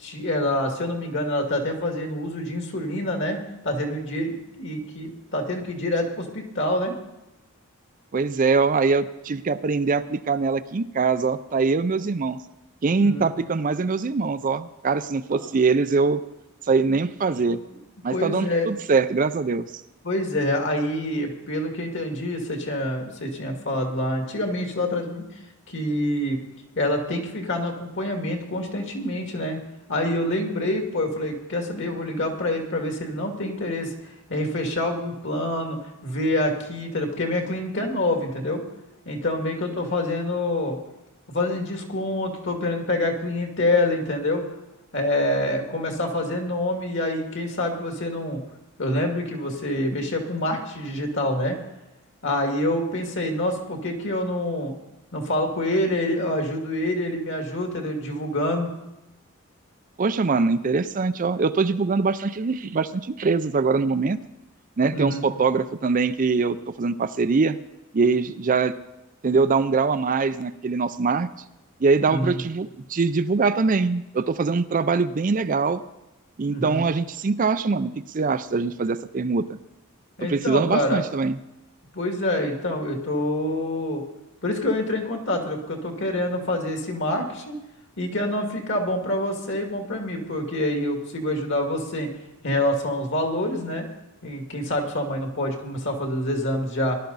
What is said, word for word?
ti- ela, se eu não me engano, ela está até fazendo uso de insulina, né? Tá tendo de, e que tá tendo que ir direto para o hospital, né? Pois é, ó, aí eu tive que aprender a aplicar nela aqui em casa, ó. Tá eu e meus irmãos. Quem tá aplicando mais é meus irmãos, ó. Cara, se não fosse eles, eu saí nem o que fazer. Mas tá Pois dando tudo é. certo, graças a Deus. Pois é, aí, pelo que eu entendi, você tinha, você tinha falado lá antigamente, lá atrás, que ela tem que ficar no acompanhamento constantemente, né? Aí eu lembrei, pô, eu falei, quer saber, eu vou ligar para ele para ver se ele não tem interesse em fechar algum plano, ver aqui, entendeu? Porque a minha clínica é nova, entendeu? Então, meio que eu tô fazendo, fazendo desconto, tô querendo pegar clientela, entendeu? É, começar a fazer nome, e aí, quem sabe você não. Eu lembro que você mexia com marketing digital, né? Aí eu pensei, nossa, por que que eu não, não falo com ele, ele- eu ajudo ele, ele me ajuda, entendeu? Divulgando. Poxa, mano, interessante, ó. Eu tô divulgando bastante, bastante empresas agora no momento, né? Tem uns Uhum. fotógrafos também que eu tô fazendo parceria, e aí já, entendeu? Dá um grau a mais naquele nosso marketing, e aí dá para eu te, Uhum. divu- te divulgar também. Eu tô fazendo um trabalho bem legal, então a Uhum. gente se encaixa, mano. O que que você acha da gente fazer essa permuta? Tô precisando Então, bastante cara, também. pois é, então, eu tô. Por isso que eu entrei em contato, né? Porque eu tô querendo fazer esse marketing e que não ficar bom para você e bom para mim, porque aí eu consigo ajudar você em relação aos valores, né? E quem sabe sua mãe não pode começar a fazer os exames já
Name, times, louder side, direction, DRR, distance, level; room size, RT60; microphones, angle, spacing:
voice 1, 0.0-3.4 3.6-7.0 13.0-13.2 15.3-15.4 17.5-17.6 18.1-18.7 20.0-25.2 25.7-26.4 26.8-29.6 29.9-33.9 34.3-35.8 36.0-38.6 39.1-40.8 41.3-44.4 44.9-48.4 48.8-51.6 52.2-54.7 55.1-58.7 64.9-65.3 72.1-72.4 76.5-76.9 80.2-81.0 81.9-84.0 84.4-87.5 88.0-92.1 92.4-93.9 94.2-97.0, left 1 dB, 55° left, 3 dB, 2.2 m, -26 dB
voice 2, 8.1-12.4 12.8-16.2 16.7-17.6 18.0-19.6 60.0-64.2 64.8-67.6 67.9-68.7 69.2-71.3 71.8-75.8 76.4-79.5 80.3-81.4, right 4 dB, 40° right, 12 dB, 0.4 m, -23 dB
19.0 x 11.5 x 4.0 m, 0.97 s
head